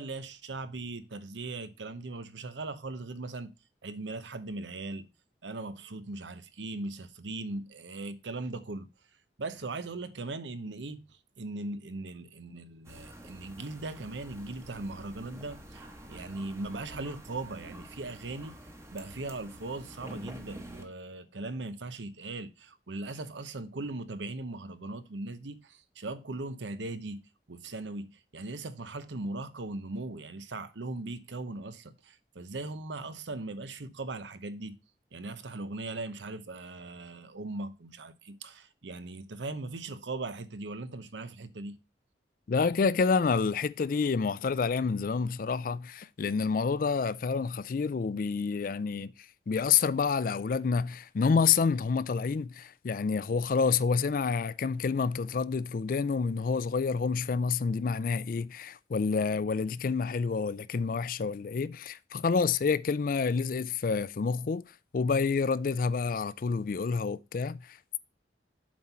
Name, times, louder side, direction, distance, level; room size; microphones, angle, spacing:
voice 1, 0.0-3.5 3.8-5.1 5.4-8.9 9.4-18.6 18.9-34.8 35.1-41.8, right 2 dB, 90° right, 0.8 m, -39 dB
sound 1, 12.8-20.8, right 1 dB, 15° right, 1.0 m, -48 dB
voice 2, 42.5-49.1 49.5-64.6 64.9-68.0, left 5 dB, 50° left, 0.4 m, -28 dB
7.4 x 4.5 x 5.6 m
head